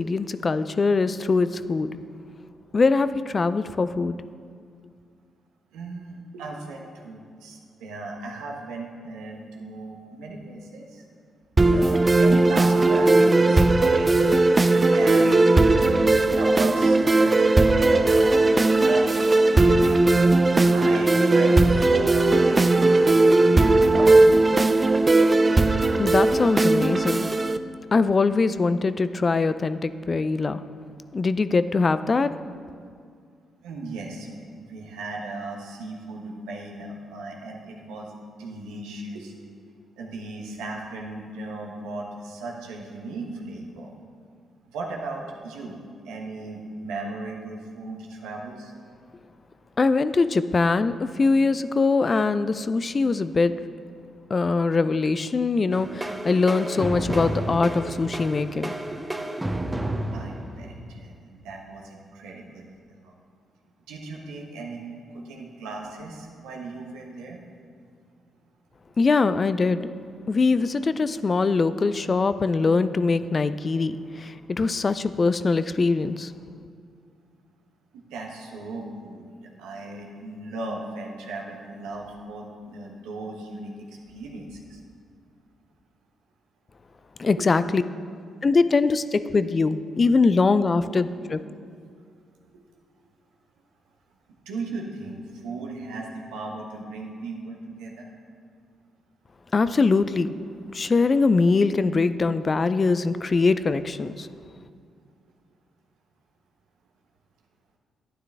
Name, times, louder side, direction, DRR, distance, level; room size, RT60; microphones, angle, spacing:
voice 1, 0.0-1.9 2.7-4.2 26.0-27.3 27.9-30.6 31.1-32.3 49.8-53.5 54.3-58.8 69.0-69.9 70.3-76.3 87.2-87.8 88.4-91.4 99.5-100.3 100.7-104.3, left 4 dB, 40° left, 13 dB, 0.4 m, -22 dB
voice 2, 5.7-11.0 11.7-14.2 14.9-16.0 16.3-20.0 20.7-24.4 33.6-38.1 38.4-39.3 40.0-43.9 44.6-45.8 46.0-48.7 59.3-59.4 60.1-62.6 63.0-63.1 63.9-64.8 65.1-67.4 77.9-84.8 87.4-87.5 94.4-98.0, right 3 dB, 80° right, 0 dB, 1.2 m, -36 dB
sound 1, 11.6-27.6, right 2 dB, 35° right, 0.5 m, -18 dB
sound 2, 55.7-61.2, right 1 dB, 20° right, 0.8 m, -31 dB
11.0 x 9.5 x 3.5 m, 2.1 s
hypercardioid pair, 40°, 0 cm